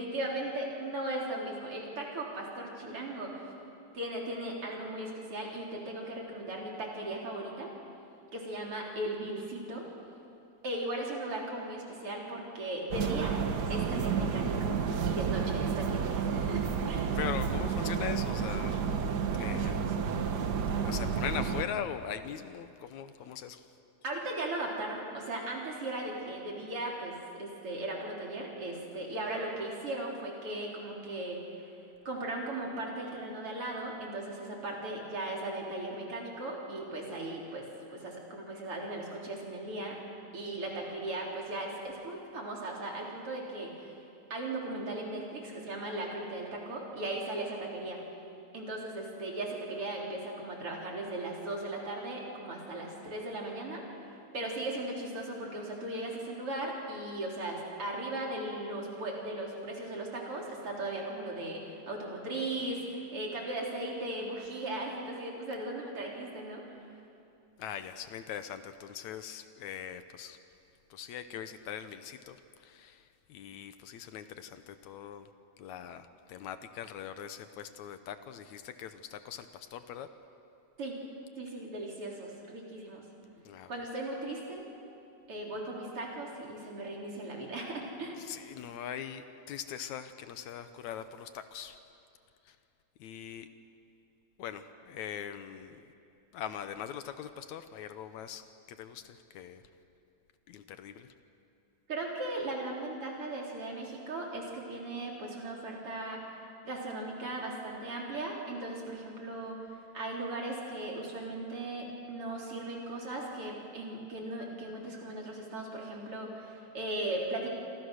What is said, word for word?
Definitivamente no es lo mismo. El taco pastor chilango tiene, tiene algo muy especial y te tengo que recomendar mi taquería favorita, que se llama El Vilcito. E igual es un lugar como muy especial porque de día está bien mecánico y de noche está bien. Pero ¿cómo funciona eso? O sea, eh, ¿se ponen afuera o ahí mismo? ¿Cómo, cómo es eso? Ahorita ya lo adaptaron, o sea, antes sí era de que de día pues este, era puro taller, este, y ahora lo que hicieron fue que como que compraron como parte del terreno de al lado, entonces esa parte ya es la del taller mecánico y pues ahí pues, pues como pues se salen de los coches en el día y la taquería pues ya es, es muy famosa, o sea, al punto de que hay un documental en Netflix que se llama La Cruz del Taco y ahí sale esa taquería. Entonces este, ya esa taquería empieza como a trabajar desde las dos de la tarde como hasta las tres de la mañana, pero sigue siendo chistoso porque o sea, tú llegas a ese lugar y o sea, arriba de los, de los precios de los tacos está todavía como lo de automotriz, eh, cambio de aceite, bujías, entonces pues ¿de dónde me trajiste, no? Ah, ya, suena interesante, entonces eh, pues, pues sí, hay que visitar El Vilcito y pues sí, suena interesante todo. La temática alrededor de ese puesto de tacos. Dijiste que los tacos al pastor, ¿verdad? Sí, sí, sí, deliciosos, riquísimos. Ah, Cuando estoy muy triste, eh, voy por mis tacos y se me reinicia la vida. Sí, no hay tristeza que no sea curada por los tacos. Y bueno, eh, Ama, además de los tacos del pastor, ¿hay algo más que te guste, que imperdible? Creo que la gran ventaja de Ciudad de México es que tiene pues una oferta gastronómica bastante amplia, entonces por ejemplo hay lugares que usualmente no sirven cosas que, en, que, no, que encuentres como en otros estados, por ejemplo eh,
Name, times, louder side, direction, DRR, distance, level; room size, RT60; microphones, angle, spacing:
voice 1, 0.0-3.5 3.9-7.7 8.3-9.9 10.6-13.4 13.7-14.8 15.1-17.1 24.0-31.7 32.0-40.0 40.3-44.0 44.3-48.0 48.5-66.8 80.8-81.0 81.4-83.0 83.7-84.7 85.3-88.2 101.9-117.5, right 2 dB, 45° right, -2 dB, 4.5 m, -37 dB
sound 1, 12.9-21.6, right 6 dB, 65° right, 1.0 m, -31 dB
voice 2, 17.1-19.0 19.3-19.8 20.7-23.7 67.6-70.4 70.9-75.3 75.6-80.1 83.5-83.7 88.2-91.8 92.5-92.6 93.0-93.5 94.4-95.8 96.3-99.6 100.5-101.1, left 9 dB, 80° left, 10 dB, 2.2 m, -41 dB
27.5 x 26.0 x 6.5 m, 2.7 s
omnidirectional pair, 3.4 m